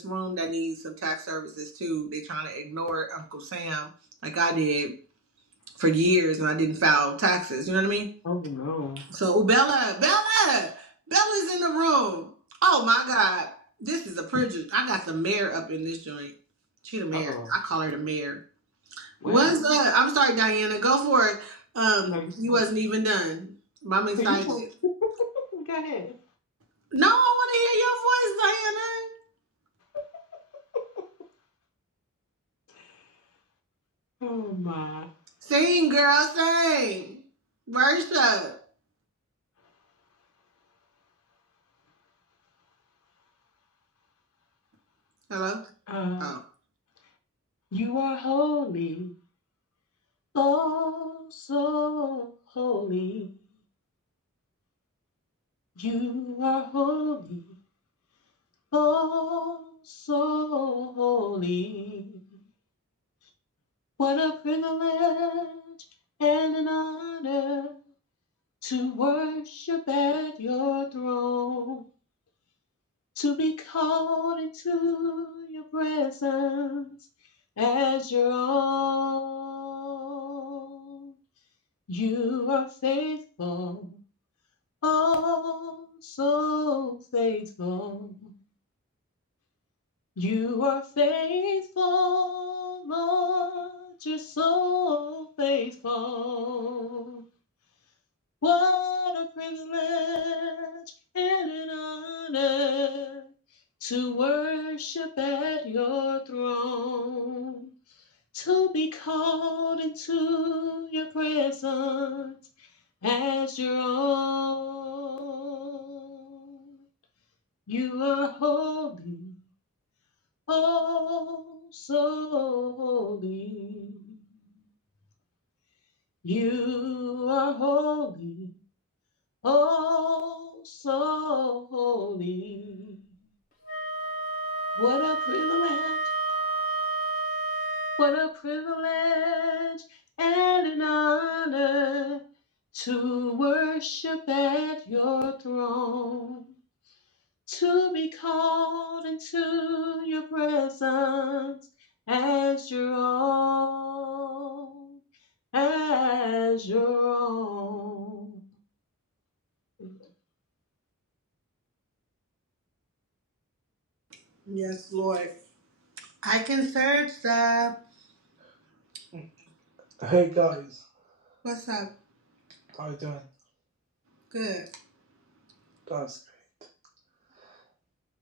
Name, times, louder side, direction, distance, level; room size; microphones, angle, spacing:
voice 1, 0.0-3.9 4.2-4.9 5.8-8.1 9.1-12.3 12.6-16.3 16.8-18.4 19.0-23.5 23.8-24.7 26.9-29.1 35.5-37.2 37.7-38.6 45.3-45.6 46.2-46.4 164.5-165.3 166.2-167.8 171.4-171.9 174.3-174.7, right 2 dB, 65° right, 0.7 m, -25 dB
voice 2, 8.2-9.0 17.1-17.5 19.2-19.8 22.1-22.6 24.2-24.6 25.5-26.1 34.2-35.1 45.9-46.3 47.7-49.1 50.3-52.3 52.6-53.4 55.8-57.5 58.7-62.4 64.0-65.8 66.2-67.8 68.6-71.8 73.2-77.0 77.6-81.2 81.9-84.0 84.8-88.4 90.2-97.2 98.4-100.8 101.1-103.3 103.8-107.7 108.3-112.4 113.0-116.8 117.7-119.3 120.5-124.2 126.2-128.5 129.4-133.1 134.8-136.0 138.0-139.8 140.2-142.2 142.7-146.5 147.5-151.6 152.1-155.0 155.5-158.4 159.8-160.0, left 4 dB, 85° left, 0.6 m, -27 dB
Wind instrument woodwind instrument, 133.7-138.2, right 3 dB, 35° left, 0.8 m, -29 dB
voice 3, 170.0-170.8 172.7-173.2 175.9-176.2 177.4-177.6, right 4 dB, 30° right, 0.3 m, -27 dB
4.9 x 2.2 x 3.1 m
head